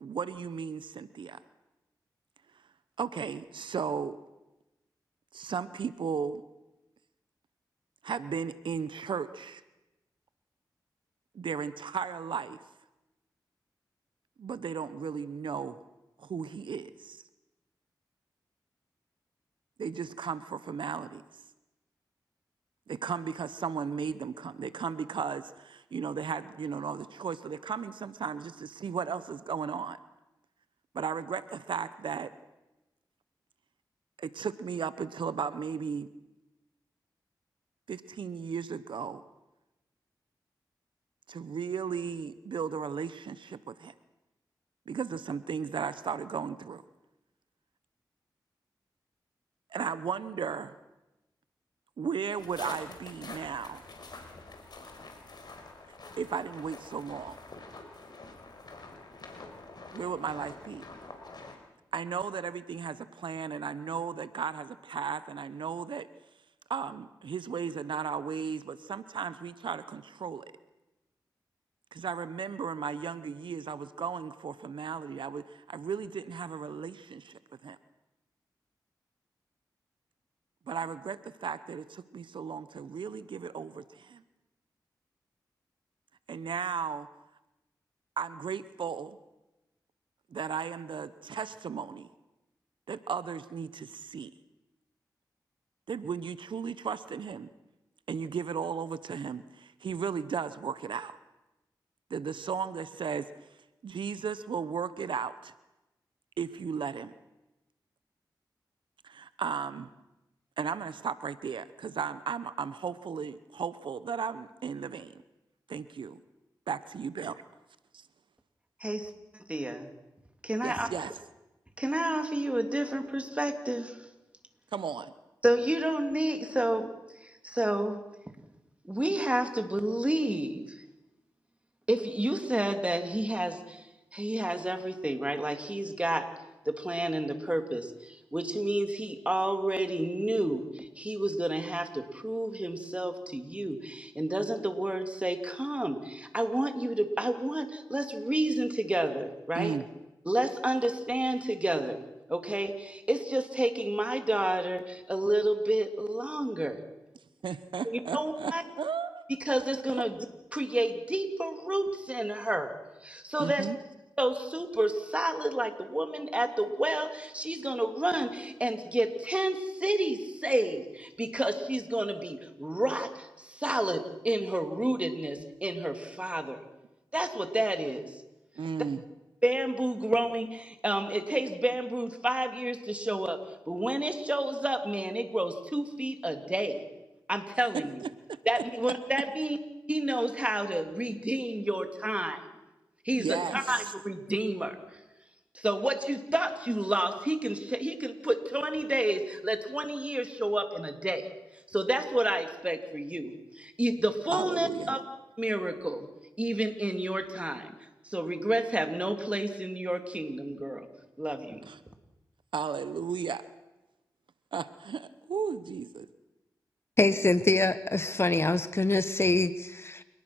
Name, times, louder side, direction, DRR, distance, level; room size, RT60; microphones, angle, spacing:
voice 1, 0.0-1.4 3.0-4.2 5.3-6.4 8.0-9.6 11.3-12.6 14.4-15.8 16.2-17.2 19.8-21.2 22.9-30.0 30.9-32.3 34.2-36.1 37.9-39.2 41.3-43.9 44.9-46.8 49.7-50.7 52.0-53.8 56.2-57.4 59.9-60.8 61.9-66.1 66.7-70.5 71.9-77.8 80.7-84.2 86.3-87.1 88.2-89.2 90.3-92.1 92.9-94.3 95.9-97.5 98.1-101.2 102.1-103.3 103.8-105.5 106.4-107.1 109.0-109.9 110.6-115.2 115.7-116.2 116.7-117.4 117.9-118.0 120.6-121.2 124.7-125.1 149.5-149.8 157.4-159.2 163.4-163.8 178.6-179.0 187.7-188.4 193.2-193.9 204.3-204.9 211.7-211.8 212.5-213.5 214.5-216.1, right 6 dB, 85° right, 15 dB, 0.8 m, -35 dB
sound 1, 52.4-61.6, left 3 dB, 60° left, 4.8 m, -47 dB
voice 2, 118.8-119.9 120.4-120.9 121.8-124.0 125.4-126.9 127.2-128.0 128.8-130.8 131.9-133.9 134.1-136.3 136.6-149.8 150.2-152.0 152.3-156.8 157.8-158.6 159.4-160.1 160.5-162.7 163.0-163.7 164.2-176.6 177.1-178.2 179.4-183.4 183.7-186.8 187.3-188.0 188.4-189.6 189.9-192.4 193.0-194.8 195.5-201.3 201.7-205.0 205.4-206.0 206.4-207.7 208.0-210.9 211.2-211.7, right 1 dB, 15° right, 6 dB, 3.2 m, -30 dB
voice 3, 217.0-220.0, left 2 dB, 30° left, 13 dB, 1.2 m, -25 dB
29.0 x 19.0 x 6.3 m, 0.99 s
cardioid pair, 50°, 8 cm